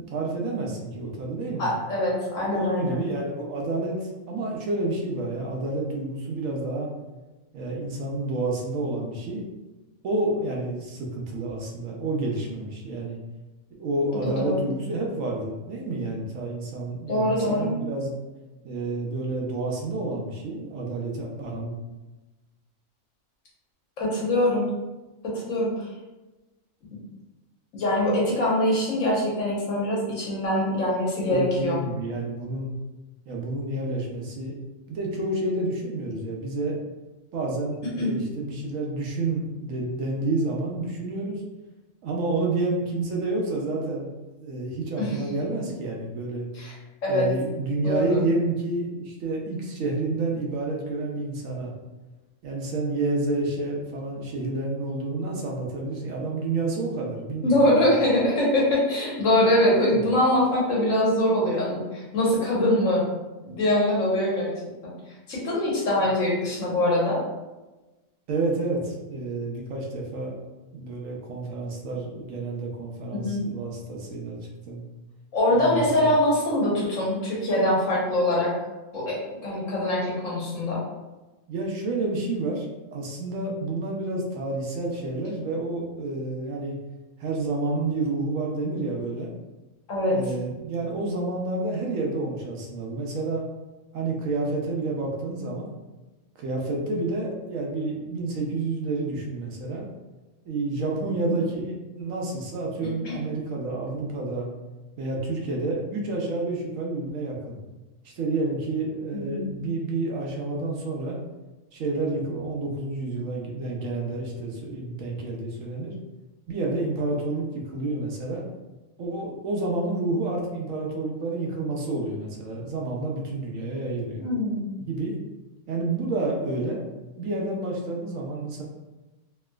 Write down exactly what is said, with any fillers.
tarif edemezsin ki o tadı, değil mi? Ha, evet, aynen Onun öyle. gibi yani bu adalet, ama şöyle bir şey var ya, adalet duygusu biraz daha e, insanın doğasında olan bir şey. O yani sıkıntılı aslında. O gelişmemiş. Yani o O da adalet doğru. duygusu hep vardı, değil mi? Yani ta insan, yani Doğru doğru. insanın biraz e, böyle doğasında olan bir şey. Adaleti arama. Katılıyorum. Katılıyorum. Yani bu etik anlayışın gerçekten insanın biraz içinden gelmesi gerekiyor. Dediğin gibi yani bunun, ya bunun yerleşmesi, bir de çoğu şeyde düşünmüyoruz ya, bize bazen e, işte bir şeyler düşün de, dendiği zaman düşünüyoruz, ama onu diyen kimse de yoksa zaten e, hiç aklına gelmez ki yani böyle. Evet, Yani dünyayı doğru. diyelim ki işte X şehrinden ibaret gören bir insana, yani sen Y, Z, Ş falan şehirlerinin olduğunu nasıl anlatabilirsin? Adam dünyası o kadar, bilmiyor Doğru. yani. Doğru, evet. Bunu anlatmak da biraz zor oluyor. Hani nasıl kadın mı diyenler oluyor gerçekten. Çıktın mı hiç daha önce yurt dışına bu arada? Evet, evet. Ee, birkaç defa böyle konferanslar, genelde Hı konferans hı. vasıtasıyla çıktım. Orada Ee, mesela nasıldı tutum Türkiye'den farklı olarak bu e, hani kadın erkek konusunda? Ya şöyle bir şey var. Aslında bunlar biraz tarihsel şeyler ve o e, yani her zamanın bir ruhu var denir ya böyle. Evet. Ee, yani o zamanlarda her yerde olmuş aslında bu. Mesela hani kıyafete bile baktığın zaman, kıyafette bile yani bir bin sekiz yüzleri düşün mesela. E, Japonya'daki nasılsa atıyorum Amerika'da, Avrupa'da veya Türkiye'de üç aşağı beş yukarı birbirine yakın. İşte diyelim ki Hı e, hı. bir, bir aşamadan sonra şeyler yıkılır. on dokuzuncu yüzyıla giden- genelde işte sö- denk geldiği söylenir. Bir yerde imparatorluk yıkılıyor mesela. O, o zamanın ruhu artık imparatorlukların yıkılması oluyor mesela. Zamanla bütün dünyaya yayılıyor Hmm. gibi. Yani bu da öyle. Bir yerden başladığı zaman insan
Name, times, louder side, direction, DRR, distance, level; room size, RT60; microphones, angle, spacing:
voice 1, 0.0-1.7 2.5-4.0 4.3-6.9 7.5-9.4 10.0-13.2 13.8-18.1 18.6-21.7 31.3-32.7 33.3-34.5 34.9-36.8 37.3-41.4 42.0-44.1 44.4-46.5 47.1-51.7 52.4-57.8 59.7-60.0 66.0-66.1 68.3-70.3 70.7-74.4 74.7-74.8 75.5-76.1 81.5-86.8 87.2-89.3 90.0-93.4 93.9-95.7 96.4-99.8 100.5-104.5 105.0-107.6 108.0-111.2 111.7-115.9 116.5-118.4 119.0-124.2 124.9-125.2 125.7-126.8 127.2-128.6, right 2 dB, 70° right, -1 dB, 1.0 m, -29 dB
voice 2, 1.6-3.0 14.4-14.7 17.1-17.8 24.0-24.7 25.2-25.7 27.7-31.8 38.0-38.1 45.0-45.2 46.5-46.7 47.0-47.3 47.8-48.2 57.4-63.0 63.4-64.5 64.8-64.9 65.3-67.2 73.1-73.4 75.3-78.5 78.9-79.2 79.4-80.8 89.9-90.2 101.0-101.3 103.0-103.2 109.1-109.6 124.2-124.6, left 1 dB, 65° left, -5 dB, 1.3 m, -23 dB
3.2 x 2.9 x 2.2 m, 1.1 s
omnidirectional pair, 1.5 m